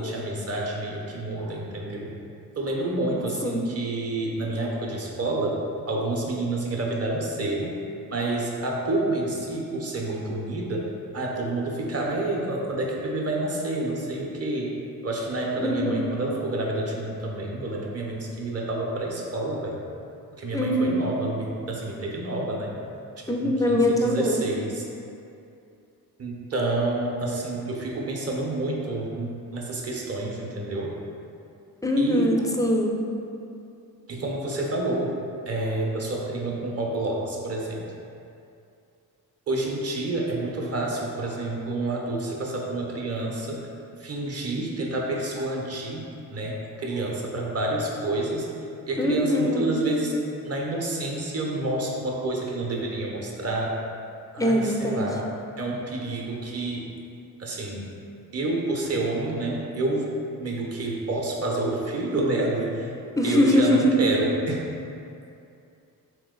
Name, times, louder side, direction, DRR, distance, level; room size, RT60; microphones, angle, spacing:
voice 1, 0.0-2.1 2.6-5.6 5.9-7.7 8.1-14.8 15.0-19.8 20.4-22.7 23.4-24.9 26.2-31.0 32.0-32.3 34.1-35.2 35.5-37.9 39.5-43.7 44.0-48.5 48.9-53.7 54.3-55.3 55.6-56.9 57.4-57.9 58.3-60.1 60.4-62.9 63.2-64.6, right 2 dB, 40° right, -2 dB, 0.8 m, -28 dB
voice 2, 15.6-16.0 20.5-20.9 23.3-24.5 27.3-27.4 31.8-33.0 49.0-49.7 54.4-55.1 63.2-64.0, left 1 dB, 10° left, 0 dB, 0.3 m, -22 dB
3.5 x 3.0 x 3.7 m, 2.6 s
cardioid pair, 75°, 38 cm